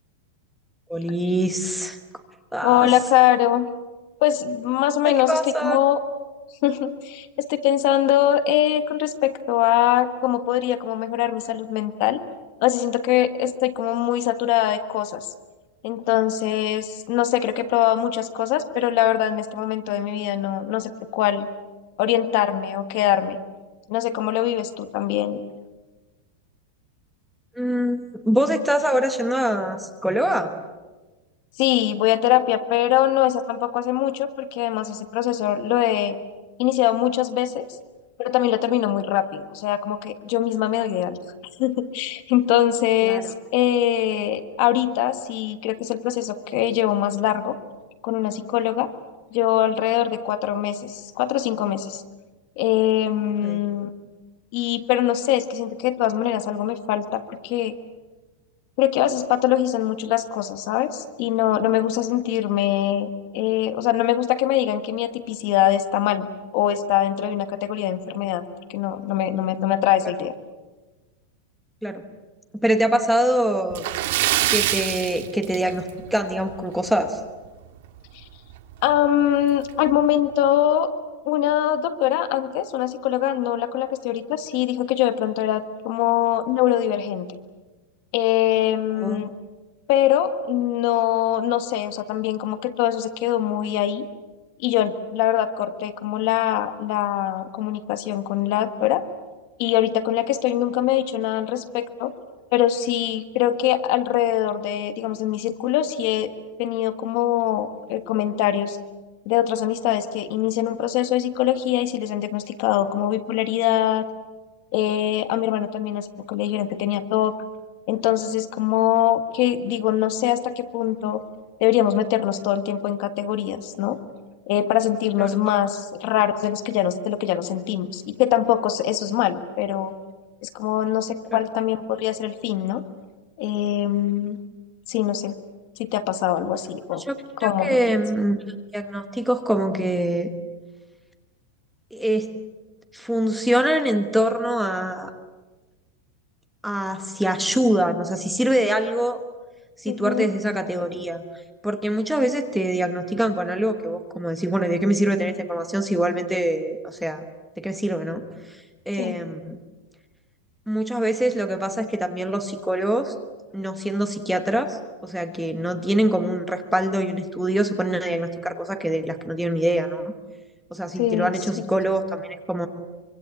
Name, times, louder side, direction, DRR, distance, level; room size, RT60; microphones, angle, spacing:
voice 1, 0.9-2.0 2.5-2.9 5.0-5.8 27.5-30.5 43.0-43.3 53.4-53.6 71.8-72.0 72.5-73.9 74.5-77.2 89.0-89.3 125.2-125.4 131.3-131.4 137.1-138.4 138.7-140.3 141.9-142.3 142.9-145.1 146.6-149.2 149.8-151.2 151.6-157.2 157.6-159.6 160.7-163.1 163.5-170.1 170.7-172.7, right 1 dB, ahead, 6 dB, 1.2 m, -24 dB
voice 2, 2.6-3.7 4.2-6.0 6.6-12.2 12.6-15.2 15.8-21.5 22.0-23.4 23.9-25.4 31.6-36.2 36.6-37.7 38.2-41.2 41.6-47.6 48.0-48.9 49.3-52.0 52.6-53.9 54.5-57.7 58.8-68.4 68.7-70.3 78.1-78.2 78.8-80.9 81.2-87.3 88.1-89.3 89.9-94.1 94.6-99.0 99.6-102.1 102.5-106.3 106.6-108.8 109.2-114.0 114.7-117.3 117.9-121.2 121.6-124.0 124.5-129.9 130.4-132.8 133.4-134.4 134.9-135.3 135.8-137.0 137.4-138.0 149.9-150.3 159.0-159.2 171.0-171.3, left 12 dB, 40° left, 10 dB, 1.5 m, -22 dB
Splash splatter, 73.7-76.1 76.4-76.6 77.0-77.1 78.5-78.6 79.0-79.1 79.7-79.9, right 14 dB, 50° right, 1.9 m, -24 dB
25.0 x 24.5 x 8.3 m, 1.2 s
supercardioid pair, 180°, 0 cm